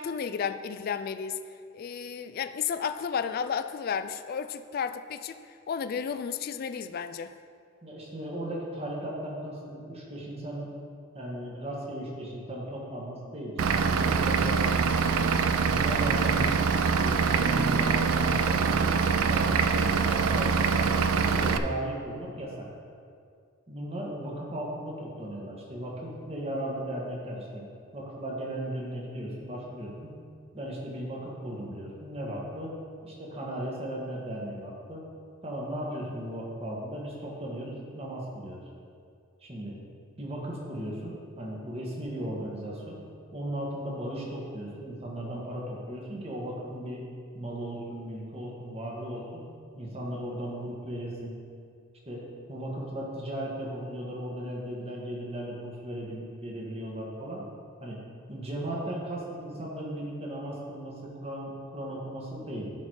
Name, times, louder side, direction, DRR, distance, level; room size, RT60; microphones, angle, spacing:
voice 1, 0.0-1.4 1.7-5.4 5.7-7.3, left 7 dB, 45° left, 11 dB, 0.3 m, -32 dB
voice 2, 7.8-10.7 11.1-15.1 15.6-16.6 17.0-18.9 19.3-22.7 23.7-27.6 27.9-30.1 30.5-32.8 33.0-35.0 35.4-38.6 39.4-39.8 40.2-43.0 43.3-47.1 47.3-49.4 49.7-51.4 52.1-57.5 57.8-58.0 58.3-62.7, right 1 dB, 30° right, -4 dB, 1.6 m, -36 dB
Vehicle / Engine, 13.6-21.6, right 5 dB, 85° right, 0.4 m, -24 dB
12.0 x 4.1 x 4.8 m, 2.3 s
head